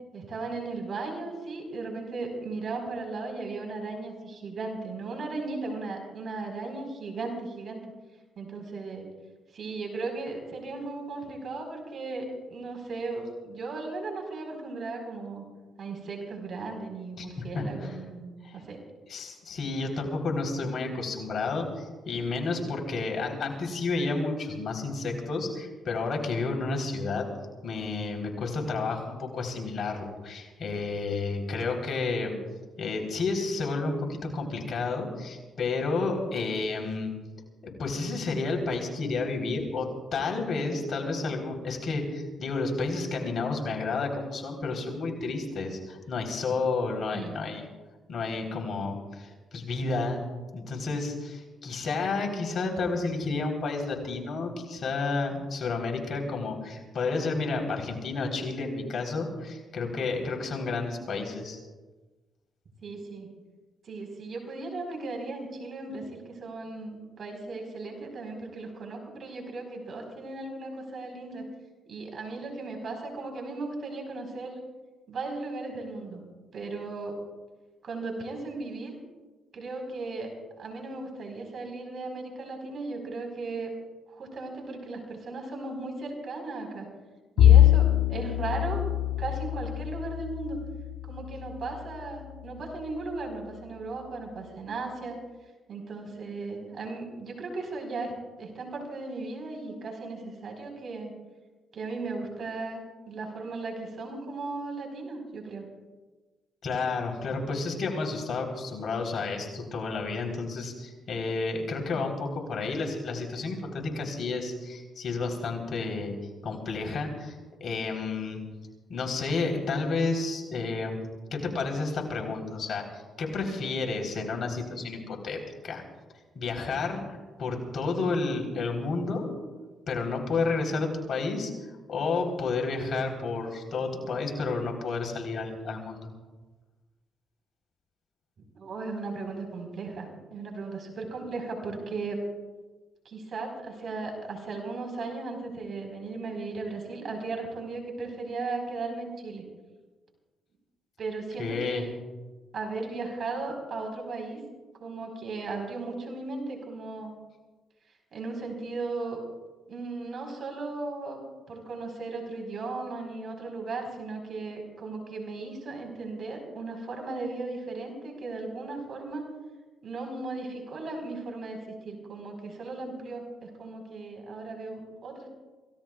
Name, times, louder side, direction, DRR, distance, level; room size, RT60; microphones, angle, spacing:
voice 1, 0.1-7.8 8.4-9.1 9.5-15.4 15.8-18.8 46.9-47.3 62.8-63.3 63.8-71.5 71.9-74.6 75.1-76.2 76.5-77.2 77.8-79.0 79.5-80.3 80.6-83.7 84.1-86.9 87.4-88.8 89.2-90.6 91.0-95.2 95.7-98.1 98.4-101.1 101.7-105.6 138.5-142.2 143.0-149.4 151.0-151.8 152.5-154.4 154.8-157.1 158.1-159.2 159.7-161.2 161.5-169.2 169.8-175.3, right 3 dB, 60° right, 3 dB, 4.7 m, -36 dB
voice 2, 17.2-17.6 18.4-18.5 19.1-27.3 27.6-32.4 32.8-37.1 37.6-47.7 48.1-50.2 50.5-61.6 106.6-116.1 116.4-117.4 117.6-118.4 118.9-121.0 121.3-125.8 126.4-129.3 129.9-131.5 131.9-136.1 151.4-151.8, left 3 dB, 60° left, 2 dB, 4.0 m, -31 dB
Bowed string instrument, 87.4-92.0, left 11 dB, 80° left, 0.7 m, -23 dB
28.0 x 17.0 x 2.4 m, 1.3 s
supercardioid pair, 60°, 0 cm